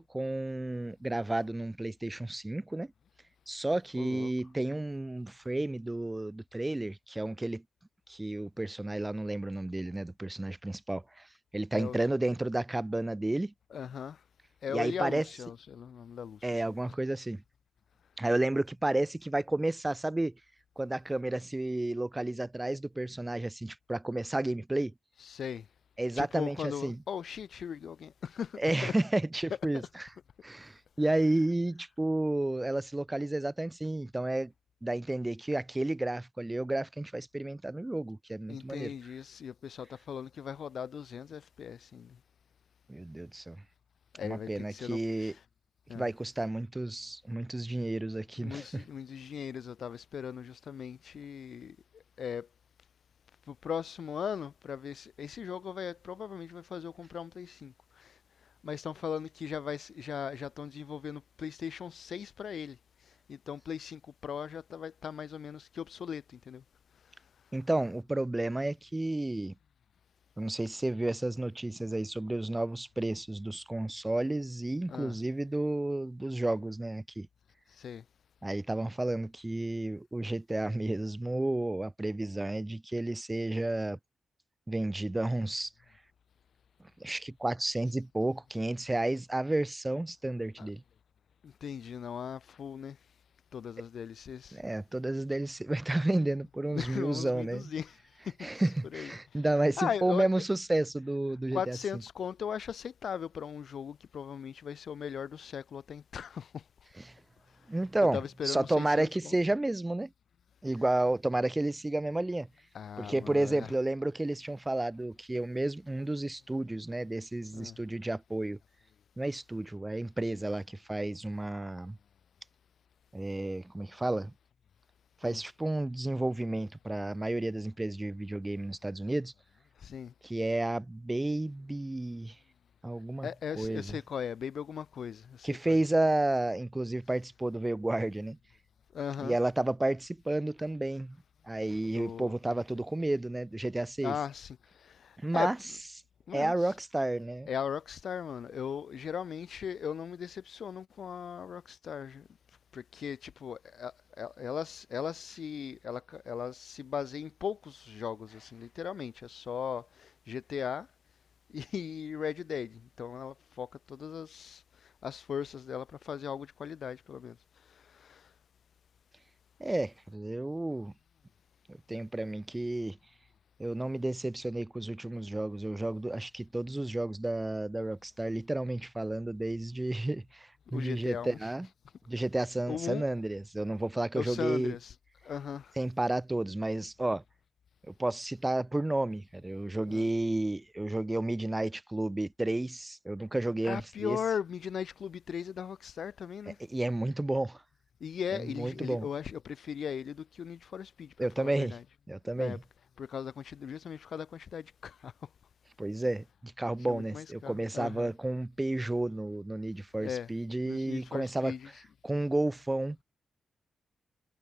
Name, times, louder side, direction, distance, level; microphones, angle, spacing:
voice 1, 0.0-2.9 3.5-7.6 8.1-11.3 11.5-13.5 14.7-15.3 16.4-17.4 18.2-20.3 20.8-24.9 26.0-27.0 28.6-30.1 30.4-34.5 34.8-38.9 42.9-43.6 44.2-45.3 46.0-48.8 67.5-69.5 70.4-77.3 78.4-84.0 84.7-85.7 87.0-90.8 94.5-97.7 98.4-101.8 107.7-108.2 108.4-110.1 110.6-112.5 113.0-118.6 119.2-122.0 123.1-124.3 125.2-129.3 130.2-132.4 132.8-133.3 133.6-134.0 135.4-138.4 139.2-141.2 141.5-144.1 145.2-145.6 146.3-147.5 169.6-170.9 171.7-173.0 173.6-181.7 182.1-184.7 185.8-187.2 187.9-194.2 196.7-197.6 198.3-199.1 201.2-201.8 202.1-202.5 205.8-211.6 212.0-213.0, right 2 dB, 10° right, 0.4 m, -31 dB
voice 2, 3.9-4.3 11.7-12.1 13.7-14.2 14.6-16.7 25.2-25.7 26.1-29.0 29.5-29.9 31.0-31.5 38.5-42.2 44.1-45.4 45.9-46.1 48.4-52.5 53.5-58.1 58.6-62.8 63.3-66.6 74.2-74.3 74.9-75.2 77.8-78.0 90.6-90.7 91.4-93.0 93.5-94.6 96.7-98.0 98.3-100.3 101.5-106.6 108.0-109.4 110.8-110.9 112.7-113.8 117.5-117.8 125.2-125.4 129.8-130.1 133.2-135.8 138.9-139.4 141.9-142.6 144.0-145.8 146.3-146.8 147.5-152.3 152.7-160.9 161.5-167.4 167.7-168.3 180.7-181.5 182.7-183.1 184.1-184.9 185.2-185.7 189.9-190.1 193.6-196.6 198.0-201.9 202.4-202.6 203.0-205.3 206.8-208.1 210.0-210.3 210.7-211.8, left 7 dB, 60° left, 0.6 m, -39 dB
wide cardioid pair, 150°, 0 cm